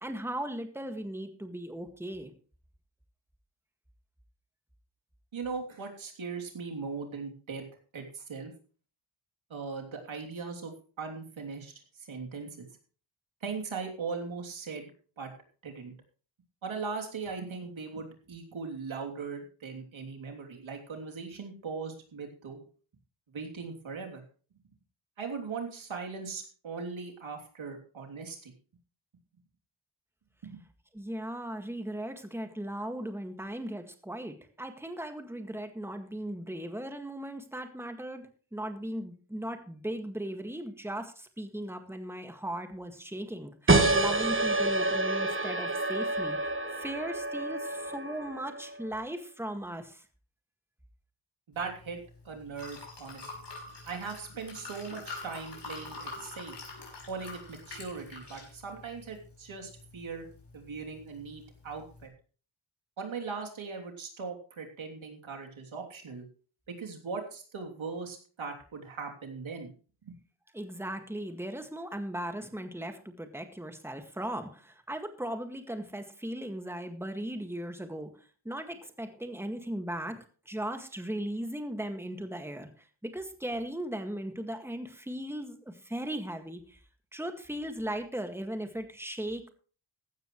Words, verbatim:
and how little we need to be okay. You know what scares me more than death itself? Uh, the ideas of unfinished sentences. Things I almost said but didn't. On a last day, I think they would echo louder than any memory, like conversation paused mid thought, waiting forever. I would want silence only after honesty. Yeah, regrets get loud when time gets quiet. I think I would regret not being braver in moments that mattered, not being not big bravery, just speaking up when my heart was shaking, loving people openly instead of safely. Fear steals so much life from us. That hit a nerve, honestly. I have spent so much time playing it safe, calling it maturity, but sometimes it's just fear wearing a neat outfit. On my last day, I would stop pretending courage is optional because what's the worst that could happen then? Exactly. There is no embarrassment left to protect yourself from. I would probably confess feelings I buried years ago, not expecting anything back, just releasing them into the air. Because carrying them into the end feels very heavy. Truth feels lighter even if it shakes.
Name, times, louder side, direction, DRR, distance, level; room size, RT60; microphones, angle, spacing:
voice 1, 0.0-2.3 30.9-38.2 38.5-50.0 70.5-78.1 78.5-80.2 80.5-86.8 87.1-89.5, right 1 dB, 5° right, 6 dB, 1.9 m, -37 dB
voice 2, 5.3-7.6 7.9-8.5 9.5-12.7 13.4-14.9 15.2-15.3 15.6-15.9 16.6-22.6 23.3-24.2 25.2-28.5 30.4-30.6 51.5-52.0 52.2-53.3 53.8-56.5 57.1-60.2 60.5-62.1 63.0-66.2 66.7-69.7 70.1-70.2, right 5 dB, 75° right, 2 dB, 3.2 m, -39 dB
sound 1, 43.7-48.9, right 2 dB, 25° right, 1.4 m, -28 dB
Liquid, 51.5-62.1, left 3 dB, 60° left, 6.1 m, -46 dB
15.5 x 12.0 x 3.2 m, 0.39 s
wide cardioid pair, 115°, 48 cm